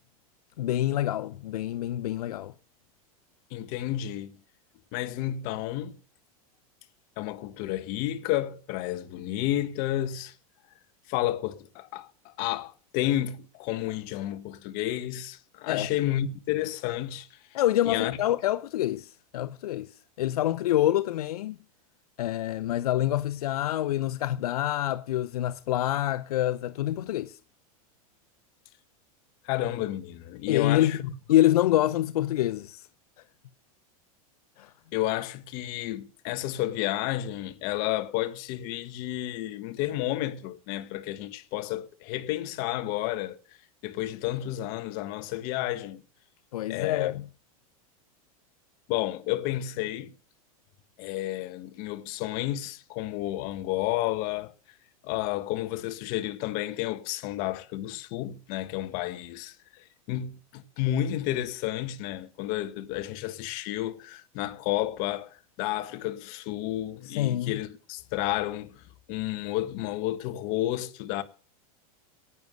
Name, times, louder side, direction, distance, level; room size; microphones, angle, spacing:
voice 1, 0.6-2.5 15.7-15.9 17.5-19.9 20.2-21.6 22.2-27.4 30.5-30.9 31.3-32.8 34.6-34.7 46.5-47.2 67.2-67.6, left 13 dB, 90° left, 0.6 m, -26 dB
voice 2, 3.5-4.3 4.9-6.0 7.2-10.3 11.1-17.4 17.8-18.2 29.4-31.1 34.9-43.4 43.8-46.0 46.7-47.2 48.9-50.1 51.0-54.5 55.0-68.8 69.1-71.2, left 14 dB, 50° left, 1.5 m, -31 dB
11.0 x 9.4 x 6.4 m
supercardioid pair, 130°, 19 cm